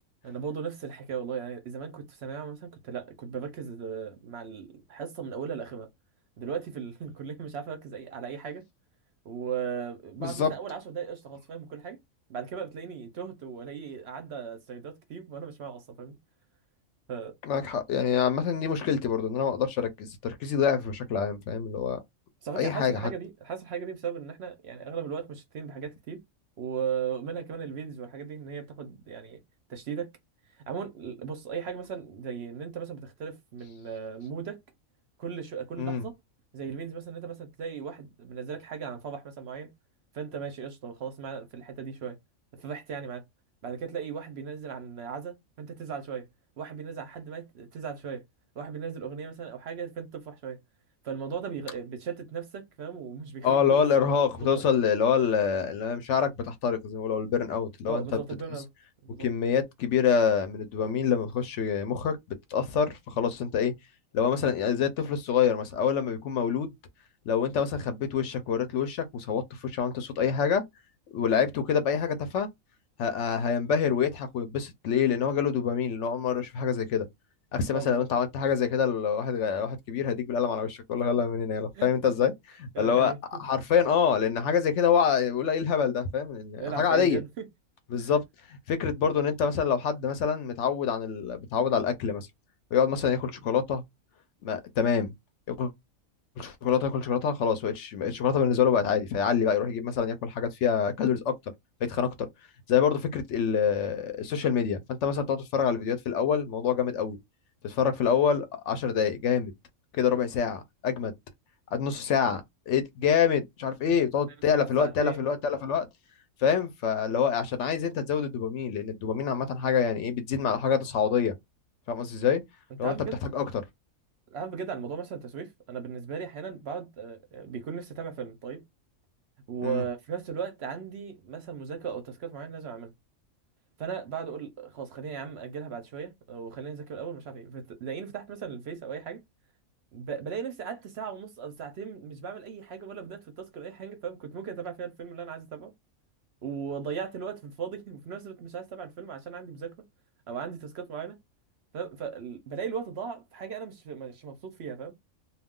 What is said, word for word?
انا برضه نفس الحكايه والله. يعني زمان كنت في ثانويه عامة مثلا، كنت لا كنت بركز آه، مع الحصه من اولها لاخرها. دلوقتي في ال- الكليه مش عارف اركز أي على اي حاجه. وبعد مثلا اول بالظبط. عشر دقايق قشطه خلاص فاهم كل حاجه، بعد كده بتلاقيني تهت والاقي عدى سلايدات كتير وانا مش معايا اصلا فاهم. ف معاك حق، يعني عامة دي مشكلتي برضو، ان انا ما اقدرش اركز، تركيزي ضعف بشكل عام، فاهم اللي هو بس على في فكره اي حاسس حاجة الحاجه حتى. دي، حاسس الحاجه دي بسبب ان احنا يعني اغلب الوقت مشتتين بحاجات كتير. ومنها كمان الفيديوز والحاجات دي ان هي بتاخد يعني تشتيتك. عموما بص، اي حاجه مثلا زي ان انت مثلا بتختلف من آه، مودك كل شو كل امم. لحظه. زي الفيديوز مثلا، ان انت مثلا تلاقي واحد منزلك حاجه عن فرح مثلا معين، فانت ماشي قشطه خلاص مع في الحته دي شويه، فرحت يعني معاه. بعد كده تلاقي واحد بينزل عن عزا فانت تزعل شويه، واحد بينزل عن حد مات تزعل شويه، واحد بينزل اغنيه مثلا او حاجه فانت تفرح شويه. فالموضوع ده بيغ... بتشتت نفسك فاهم، ومش اه، بيخليك اللي هو تركز خالص الارهاق، طول بتوصل الوقت. اللي هو ال- اللي هو مشاعرك بتحترق زي ما بيقولوا، البيرن اوت، اللي هو اه انت بالظبط، البيرن بتتأثر. اوت بالظبط. وكميات كبيرة من الدوبامين لما بتخش مخك بتتأثر، فخلاص انت ايه، لو مثلا يعني زي الطفل الصغير مثلا اول لما بيكون مولود، لو انت مثلا خبيت وشك ووريت له وشك وصوتت في وشه وعملت صوت اي حاجة ولعبت وكده بأي حاجة تافهة، ه- ه- هينبهر ويضحك ويتبسط. ليه؟ لان هو جاله دوبامين، لان هو اول مرة يشوف حاجة زي كده. عكس اه مثلا لو انت بالظبط. عملت حاجة زي كده لواحد غ- واحد كبير، هيديك بالقلم على وشك يقول لك يلا من هنا يلا، فاهم انت ازاي؟ اللي يلا هو كمان. حرفيا اه، لان حاجه زي كده هو يقول ايه الهبل ده، فاهم؟ لأن حاجه العب بعيد يا عاديه. ابني. بالظبط. فكره برضو ان انت مثلا لو حد مثلا متعود عن ال... متعود على الاكل مثلا، ويقعد مثلا ياكل شوكولاته، ما... تمام، ياكل شوكولاته ياكل شوكولاته، خلاص بقتش بقت الشوكولاته بالنسبه له بقت عادي، فيعلي بقى يروح يجيب مثلا ياكل حاجات فيها كالوريز اكتر فيتخن اكتر. زي برضو فكره ال... السوشيال ميديا، فانت مثلا تقعد تتفرج على الفيديوهات في الاول الموضوع جامد قوي، تتفرج في الاول عشر دقائق جامد، كده ربع ساعه اجمد، قعد نص ساعه ايه جامد مش عارف ايه، تقعد تعلى في ساعة الوقت تعلى في ساعتين. الوقت تعلى في الوقت، فاهم؟ فاللي هو عشان عايز انت تزود الدوبامين، لان الدوبامين عامه حاجه يعني ايه بتزيد مع حاجه تصاعديه، فاهم قصدي ازاي؟ انت لو عارف انت بجد، بتحتاج اكتر. عارف بجد عن موضوع مثلا التسويف، انا بالنسبه لي احيانا بعد آه، بيكون نفسي اتابع فيلم طيب، امم. وفي نفس الوقت عندي مثلا مذاكره او تاسكات معينه لازم اعملها. فانا بعد اقول خلاص خليني يا عم اجلها بعد شويه، وخليني اذاكر الاول مش عارف ايه، فتلاقيني فتحت مثلا الفيس او اي حاجه، ب- بلاقي نفسي قعدت ساعه ونص او ساعتين مش بعمل اي حاجه ولا بدات في التاسك ولا اي حاجه فاهم. كنت ممكن اتابع فيها الفيلم اللي انا عايز اتابعه، وضيعت الوقت في الفاضي. وفي نفس الوقت مش عايز اتابع الفيلم عشان عندي مذاكره او عندي تاسكات معينه فاهم. فبلاقي الوقت ضاع في حاجه انا مش مش مبسوط فيها فاهم.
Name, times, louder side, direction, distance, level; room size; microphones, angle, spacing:
voice 1, 0.2-5.9 6.4-8.6 9.2-12.0 12.3-16.2 17.1-17.3 22.4-26.2 26.6-29.4 29.7-30.1 30.7-34.6 35.2-36.1 36.5-39.7 40.1-42.2 42.5-43.2 43.6-46.3 46.6-48.2 48.6-50.6 51.0-53.8 54.0-54.1 54.4-54.7 57.9-58.7 59.0-59.3 77.7-78.1 81.7-81.9 82.7-83.2 86.6-87.4 88.0-88.2 114.6-115.4 122.8-123.2 124.3-128.6 129.5-132.9 133.8-139.2 139.9-145.7 146.4-149.7 150.3-151.2 151.7-154.9, right 7 dB, 60° right, 0.8 m, -37 dB
voice 2, 10.2-10.5 17.4-22.0 22.6-23.1 35.8-36.0 53.4-58.0 59.2-62.2 62.5-63.7 64.1-66.7 67.3-70.6 71.1-72.5 73.0-77.1 77.5-82.3 82.6-83.1 83.4-87.2 87.9-88.2 88.5-92.3 92.7-93.8 94.4-95.1 95.5-95.7 96.4-101.3 101.8-102.1 102.7-107.2 107.6-109.5 109.9-111.1 111.7-112.4 112.7-115.9 116.4-121.3 121.9-122.4 122.8-122.9 123.3-123.4 129.6-129.8, left 7 dB, 65° left, 0.8 m, -26 dB
2.3 x 2.3 x 3.5 m
omnidirectional pair, 1.5 m